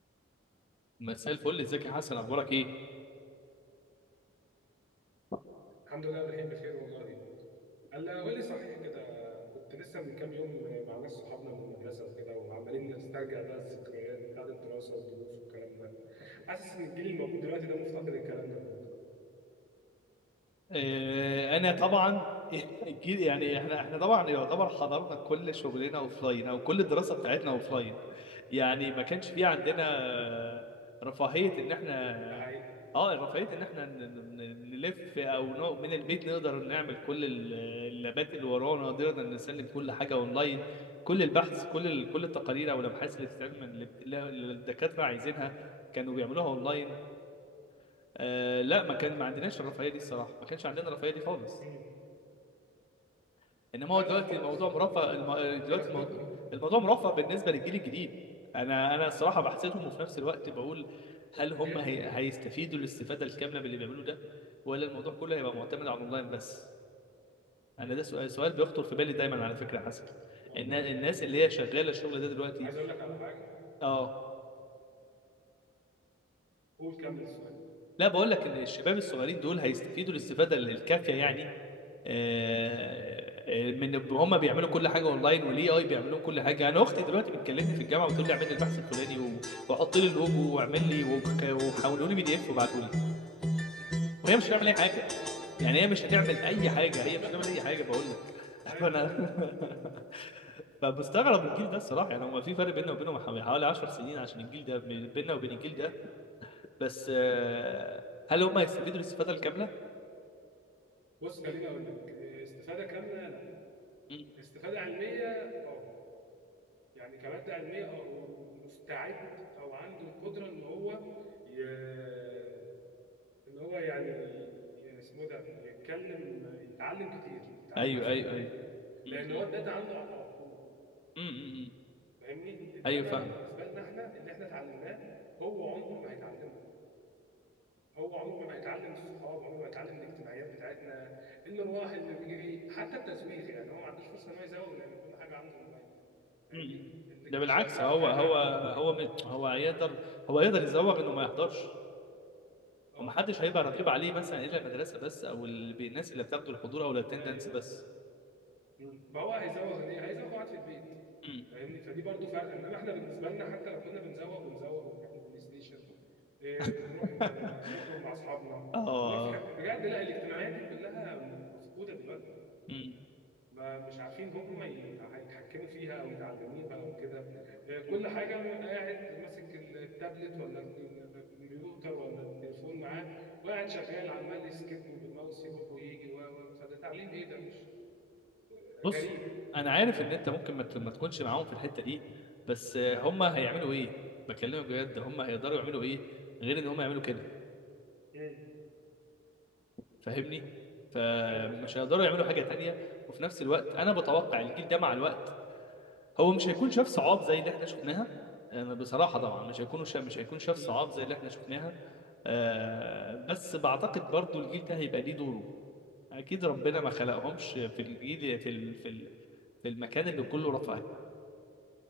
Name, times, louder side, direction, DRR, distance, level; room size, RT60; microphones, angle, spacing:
voice 1, 1.0-2.7 20.7-30.6 31.0-32.4 32.9-45.5 45.9-46.9 48.2-51.5 53.7-56.0 56.5-58.1 58.5-60.8 61.3-64.2 64.7-66.6 67.8-70.0 70.5-72.7 73.8-74.1 78.0-81.5 82.0-92.9 94.2-95.0 95.6-99.7 100.1-105.9 106.4-106.5 106.8-108.0 108.3-109.7 114.1-114.2 127.8-128.5 129.1-129.2 131.2-131.7 132.8-133.3 146.5-146.8 147.3-151.7 153.0-157.8 161.2-161.4 166.6-166.7 167.2-168.0 168.7-169.3 172.7-173.0 188.8-188.9 189.5-192.0 192.5-193.9 194.4-196.0 196.4-197.2 200.1-200.4 200.9-202.9 203.2-205.2 206.2-208.1 208.5-211.7 212.2-215.4 216.1-219.1 219.6-220.8, left 2 dB, 25° left, 8 dB, 1.3 m, -32 dB
voice 2, 5.9-7.2 7.9-18.9 32.3-32.7 51.6-51.9 53.9-55.0 55.7-56.3 61.6-62.0 62.4-62.5 67.8-68.1 70.4-71.5 72.6-73.5 76.8-77.6 84.0-84.2 93.8-93.9 94.2-94.5 95.2-95.8 96.1-97.8 98.7-99.2 99.6-99.8 105.7-106.0 111.2-113.4 114.4-115.9 116.9-119.2 119.5-121.1 121.5-122.6 123.5-128.7 129.1-130.6 132.2-135.0 135.4-136.6 137.9-145.9 146.5-148.4 150.7-151.0 152.9-153.2 157.1-157.7 158.8-160.9 161.5-165.9 166.4-168.7 169.0-172.2 173.5-183.1 183.4-187.6 188.5-189.2 198.1-198.4 201.2-201.8 203.7-203.9 209.1-209.3 210.6-210.8 213.1-213.2, right 1 dB, 60° right, 0 dB, 4.2 m, -42 dB
sound 1, 87.6-98.4, equal, ahead, 0.8 m, -36 dB
28.5 x 27.5 x 6.6 m, 2.7 s
head